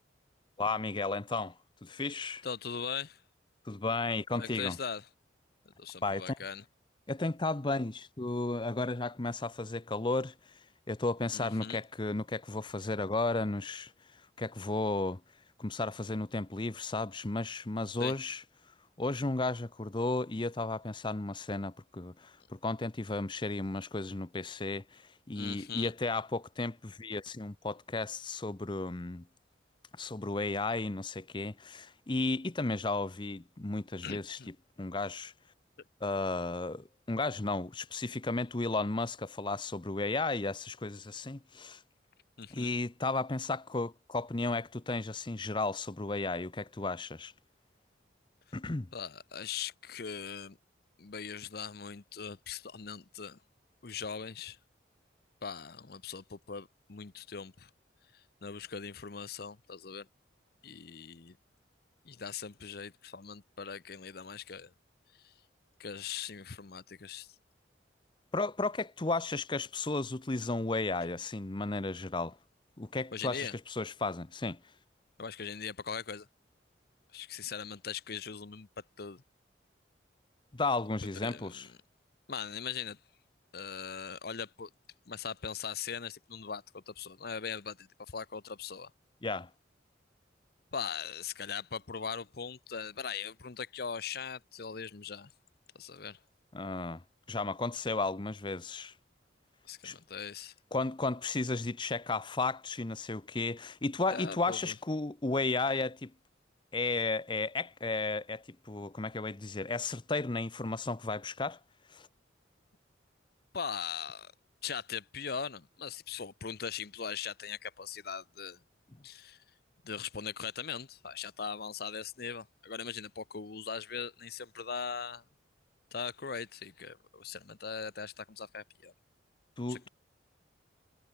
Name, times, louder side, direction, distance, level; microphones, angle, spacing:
voice 1, 0.6-1.5 1.8-2.4 3.6-4.8 6.0-6.4 7.1-10.3 10.9-15.2 15.6-18.4 19.0-29.2 30.0-34.4 34.8-35.3 36.0-41.8 42.5-47.3 48.5-48.9 68.3-72.4 72.8-74.6 80.5-81.7 89.2-89.5 96.5-97.0 97.3-98.9 99.8-100.0 100.7-106.1 106.7-111.6 111.9-112.1 129.6-129.9, left 3 dB, 25° left, 0.7 m, -34 dB
voice 2, 2.4-3.2 4.3-5.1 5.8-6.6 11.3-11.8 18.0-18.1 25.3-25.9 34.0-34.5 42.4-42.7 48.9-50.6 51.0-53.4 53.8-54.6 55.4-57.7 58.1-60.1 60.6-61.4 62.0-64.7 65.1-65.3 65.8-67.4 73.1-73.6 75.2-76.3 77.1-78.7 79.0-79.2 81.1-81.8 82.3-83.0 83.5-84.7 85.1-88.9 90.7-95.3 95.7-96.2 99.6-100.5 104.1-104.8 113.5-114.3 114.6-118.6 119.0-119.4 119.8-125.2 125.9-128.9 129.7-129.9, left 6 dB, 55° left, 0.8 m, -40 dB
head